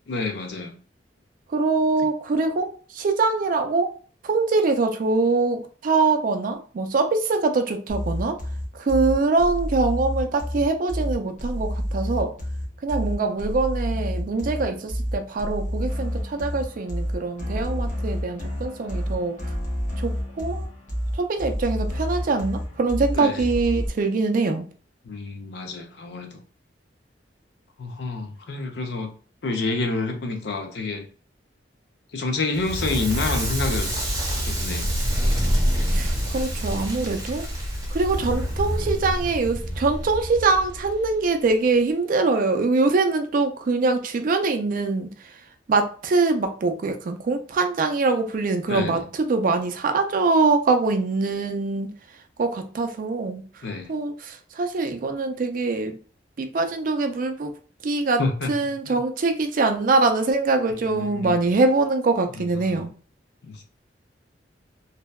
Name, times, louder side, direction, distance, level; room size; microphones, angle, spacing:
voice 1, 0.1-0.7 23.1-23.4 25.0-26.4 27.8-29.1 29.4-31.1 32.1-33.9 34.3-34.9 38.2-38.4 48.7-49.0 53.6-53.9 58.2-58.5 58.8-59.0 60.8-61.4 62.6-62.7 63.4-63.6, left 3 dB, 65° left, 0.5 m, -28 dB
voice 2, 1.5-4.0 4.2-8.4 8.7-12.4 12.8-19.4 20.0-20.7 21.1-24.7 35.9-37.5 37.9-45.3 45.7-51.9 52.4-53.4 53.9-56.0 56.4-57.6 57.8-58.2 58.5-62.9, right 3 dB, 50° right, 0.4 m, -23 dB
sound 1, 7.9-23.9, equal, 45° left, 0.8 m, -29 dB
Crackle, 32.5-41.5, equal, 20° right, 0.8 m, -26 dB
2.6 x 2.1 x 2.2 m
head